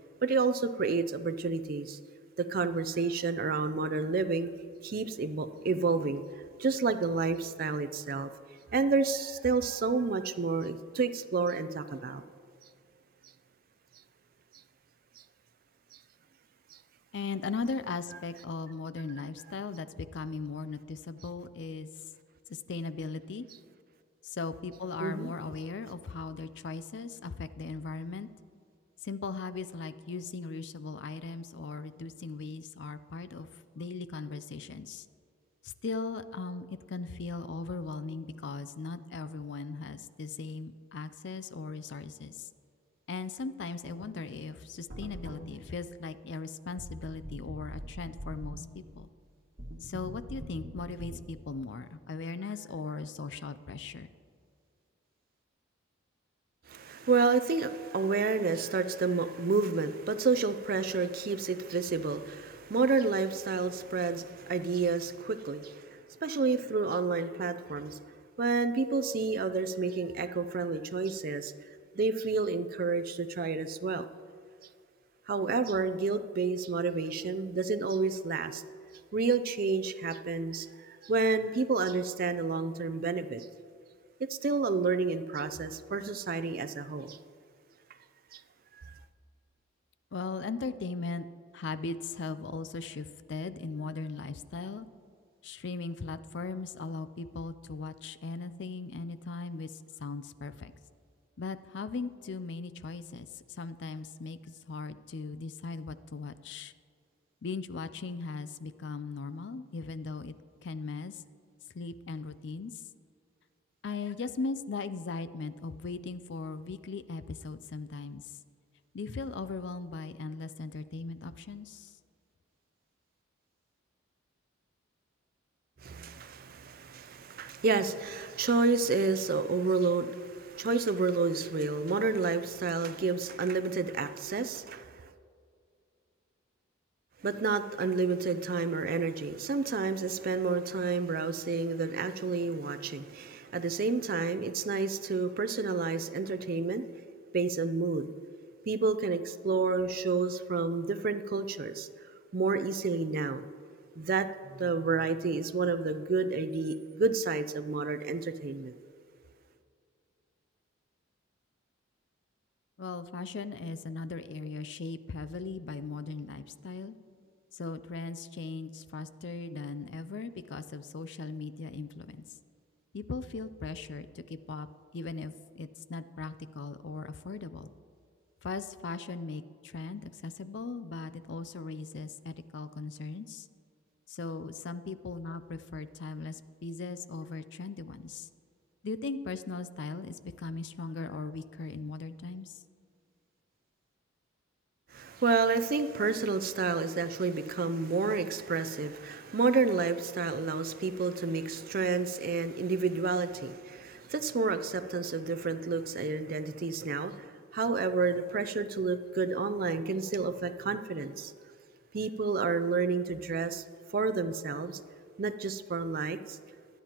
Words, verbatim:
but it also creates opportunities. The conversation around modern living keeps evol- evolving, just like the lifestyle itself, and there's still so much more to explore and talk about. And another aspect of modern lifestyle that's becoming more noticeable is sustainability. So people are more Mm-hmm. aware of how their choices affect the environment. Simple habits like using reusable items or reducing waste are part of daily conversations. Still, um, it can feel overwhelming because not everyone has the same access or resources. And sometimes I wonder if sustainability feels like a responsibility or a trend for most people. So, what do you think motivates people more, awareness or social pressure? Well, I think awareness starts the mo- movement, but social pressure keeps it visible. Modern lifestyle spreads ideas quickly, especially through online platforms. When people see others making eco friendly choices, they feel encouraged to try it as well. However, guilt based motivation doesn't always last. Real change happens when people understand the long term benefits. It's still a learning in process for society as a whole. Well, entertainment habits have also shifted in modern lifestyle. Streaming platforms allow people to watch anything, anytime, which sounds perfect. But having too many choices sometimes makes it hard to decide what to watch. Binge watching has become normal, even though it can mess sleep and routines. I just miss the excitement of waiting for weekly episodes sometimes. Do you feel overwhelmed by endless entertainment options? Yes, choice is uh, overload. Choice overload is real. Modern lifestyle gives unlimited access, but not unlimited time or energy. Sometimes I spend more time browsing than actually watching. At the same time, it's nice to personalize entertainment based on mood. People can explore shows from different cultures more easily now. That uh, variety is one of the good idea, good sides of modern entertainment. Well, fashion is another area shaped heavily by modern lifestyle. So trends change faster than ever because of social media influence. People feel pressure to keep up even if it's not practical or affordable. Fast fashion make trend accessible, but it also raises ethical concerns. So some people now prefer timeless pieces over trendy ones. Do you think personal style is becoming stronger or weaker in modern times? Well, I think personal style has actually become more expressive. Modern lifestyle allows people to mix trends and individuality. That's more acceptance of different looks and identities now. However, the pressure to look good online can still affect confidence. People are learning to dress for themselves, not just for likes.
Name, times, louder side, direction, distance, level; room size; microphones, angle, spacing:
voice 1, 0.2-2.0 2.4-4.5 4.8-6.2 6.6-8.3 8.7-12.2 16.7-16.8 25.0-25.3 56.7-68.0 68.4-71.5 71.9-74.0 75.3-78.6 79.1-83.5 84.3-87.2 88.3-88.4 88.9-89.0 125.8-135.0 137.2-146.8 147.3-148.1 148.7-151.9 152.3-153.4 154.0-158.8 194.9-211.3 211.9-213.6 213.9-214.8 215.2-216.4, right 4 dB, 45° right, 0.5 m, -30 dB
voice 2, 17.1-21.9 22.5-23.5 24.2-28.3 29.0-33.5 33.8-35.1 35.6-42.5 43.1-49.1 49.8-54.1 90.1-91.3 91.5-94.9 95.4-99.7 100.0-100.7 101.4-106.7 107.4-110.3 110.6-111.2 111.7-112.7 113.8-118.2 118.9-121.9 162.8-167.0 167.5-172.2 172.9-177.7 178.4-183.5 184.1-188.3 188.8-192.6, left 4 dB, 60° left, 0.4 m, -38 dB
sound 1, 43.8-44.0 44.9-45.4 46.8-48.6 49.6-51.2, equal, 65° right, 1.9 m, -42 dB
22.5 x 9.2 x 2.9 m
head